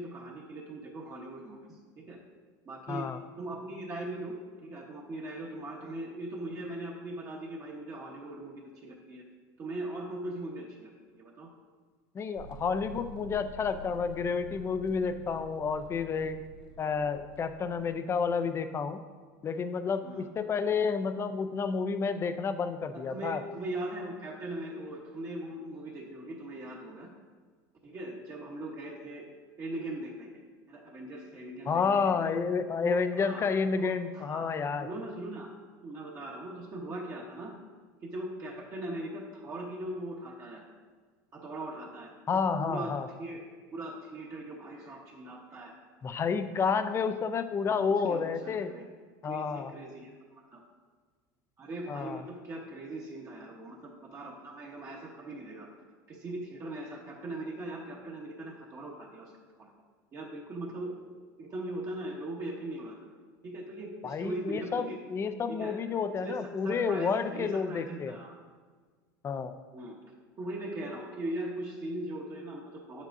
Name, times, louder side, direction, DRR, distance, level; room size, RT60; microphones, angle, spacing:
voice 1, 0.0-1.8 2.1-2.2 2.6-3.1 3.4-4.3 4.6-9.2 9.6-10.9 11.2-11.5 20.0-20.2 22.9-27.1 27.8-29.3 29.6-30.3 30.7-32.3 32.8-33.5 33.8-34.5 34.8-35.5 35.8-37.5 38.1-40.6 41.3-42.1 42.6-43.4 43.7-45.7 48.1-48.8 49.2-50.6 51.6-55.7 56.1-59.3 59.6-59.7 60.1-61.0 61.4-62.9 63.4-65.0 65.5-65.8 66.2-66.4 66.6-68.4 69.7-70.0 70.4-73.1, right 1 dB, 30° right, -3 dB, 1.0 m, -40 dB
voice 2, 2.9-3.2 12.1-16.4 16.8-19.0 19.4-23.4 31.7-34.9 42.3-43.1 46.0-48.7 49.2-49.7 51.9-52.2 64.0-68.2 69.2-69.5, left 5 dB, 25° left, 11 dB, 0.4 m, -30 dB
sound 1, 12.4-18.3, right 1 dB, 60° right, 0.9 m, -48 dB
8.0 x 7.3 x 2.6 m, 1.5 s
supercardioid pair, 110°, 11 cm